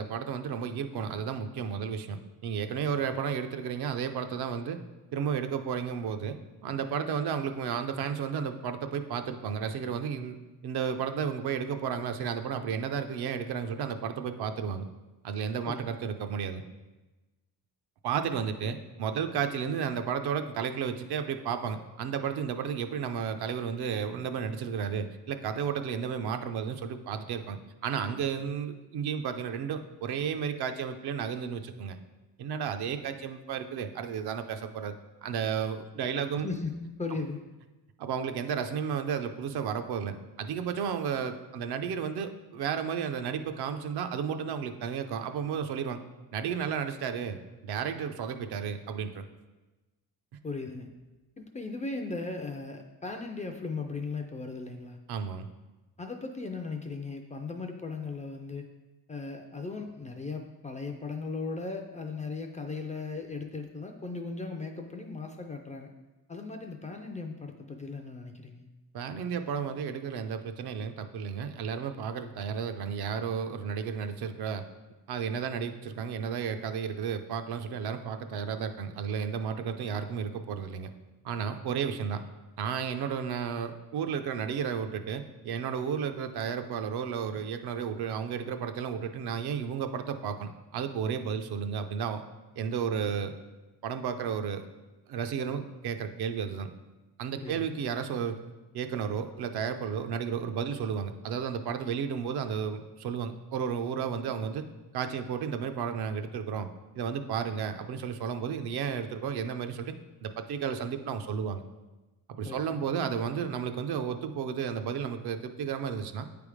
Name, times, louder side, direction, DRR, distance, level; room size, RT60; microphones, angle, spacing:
voice 1, 0.0-4.8 5.1-6.4 6.6-10.4 10.6-14.8 15.2-16.6 18.0-32.0 32.4-34.9 35.2-36.5 38.0-46.0 46.3-47.4 47.6-49.2 55.1-55.5 68.9-74.6 75.1-80.9 81.2-82.2 82.6-92.2 92.6-93.3 93.8-94.6 95.1-96.7 97.2-98.4 98.7-104.7 104.9-106.7 106.9-111.6 112.4-116.3, right 7 dB, 70° right, 7 dB, 0.6 m, -33 dB
voice 2, 36.4-37.4 50.4-50.9 51.4-55.0 56.0-58.7 59.1-65.9 66.3-68.7 97.4-97.7 112.4-112.6, left 3 dB, 20° left, 4 dB, 0.3 m, -37 dB
8.8 x 3.4 x 4.9 m, 1.1 s
cardioid pair, 150°, 40 cm